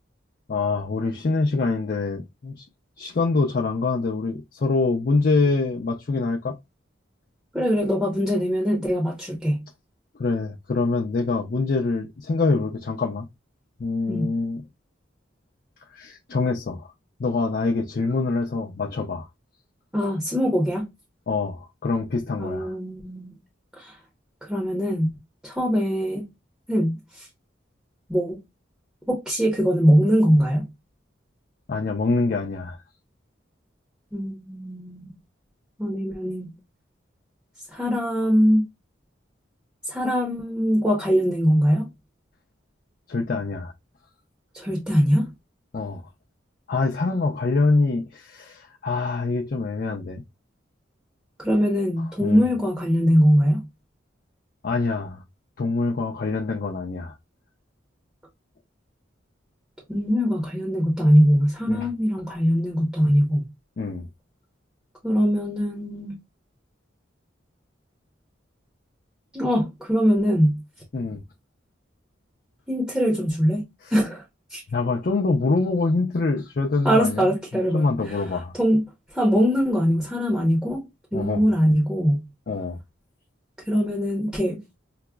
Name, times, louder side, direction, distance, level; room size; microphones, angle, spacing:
voice 1, 0.5-2.6 3.0-6.6 10.2-13.3 13.8-14.6 15.9-16.9 17.2-19.3 21.3-22.7 31.7-32.8 43.1-43.7 45.7-46.0 46.7-50.2 52.2-52.4 54.6-55.2 55.6-57.2 61.7-61.9 63.8-64.1 70.9-71.2 74.7-77.3 77.7-78.5 81.1-81.5 82.5-82.8, left 3 dB, 50° left, 0.4 m, -25 dB
voice 2, 7.5-9.6 14.1-14.3 19.9-20.9 22.4-23.4 23.8-24.0 24.4-25.1 25.4-26.2 26.7-27.3 28.1-28.4 29.1-30.7 34.1-35.1 35.8-36.5 37.7-38.6 39.9-41.9 44.5-45.3 51.4-53.6 59.9-63.4 65.0-66.2 69.3-70.6 72.7-73.6 73.9-74.2 74.5-74.6 76.8-78.2 78.6-78.8 79.1-82.2 83.7-84.6, equal, 5° right, 0.6 m, -22 dB
4.8 x 2.0 x 2.2 m
head